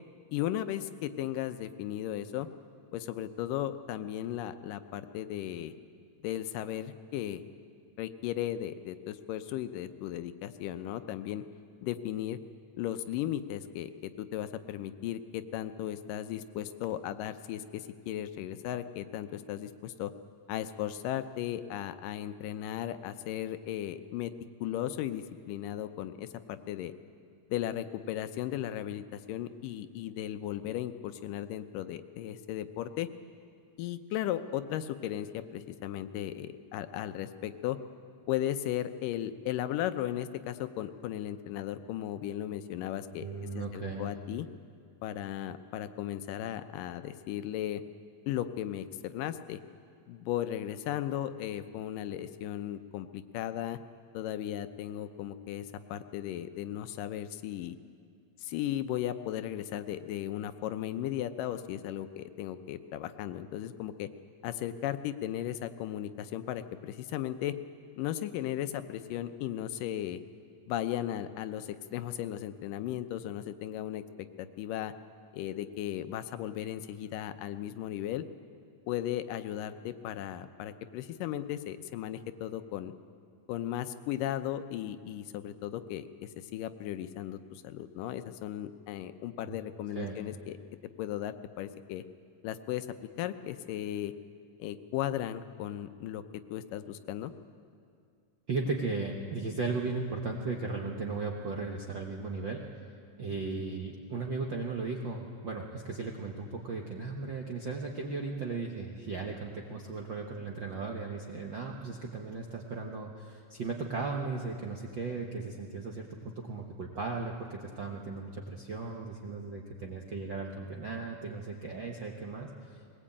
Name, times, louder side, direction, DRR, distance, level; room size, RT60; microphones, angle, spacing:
voice 1, 0.3-2.5 2.9-5.8 6.2-7.4 8.0-11.4 11.8-12.4 12.8-20.1 20.5-24.3 24.6-26.9 27.5-33.1 33.8-37.8 38.3-43.3 43.6-44.5 45.0-47.8 48.3-49.6 50.1-53.8 54.1-57.8 58.4-64.1 64.4-67.6 68.0-70.2 70.7-74.0 74.4-74.9 75.3-78.2 78.9-82.9 83.5-90.6 91.0-92.0 92.4-92.9 93.2-94.1 94.6-96.2 96.5-97.3, left 12 dB, 80° left, 10 dB, 2.3 m, -36 dB
voice 2, 43.2-44.1 89.9-90.2 98.5-102.6 103.2-122.8, right 3 dB, 60° right, 0 dB, 1.2 m, -36 dB
20.5 x 19.0 x 8.7 m, 2.3 s
omnidirectional pair, 3.9 m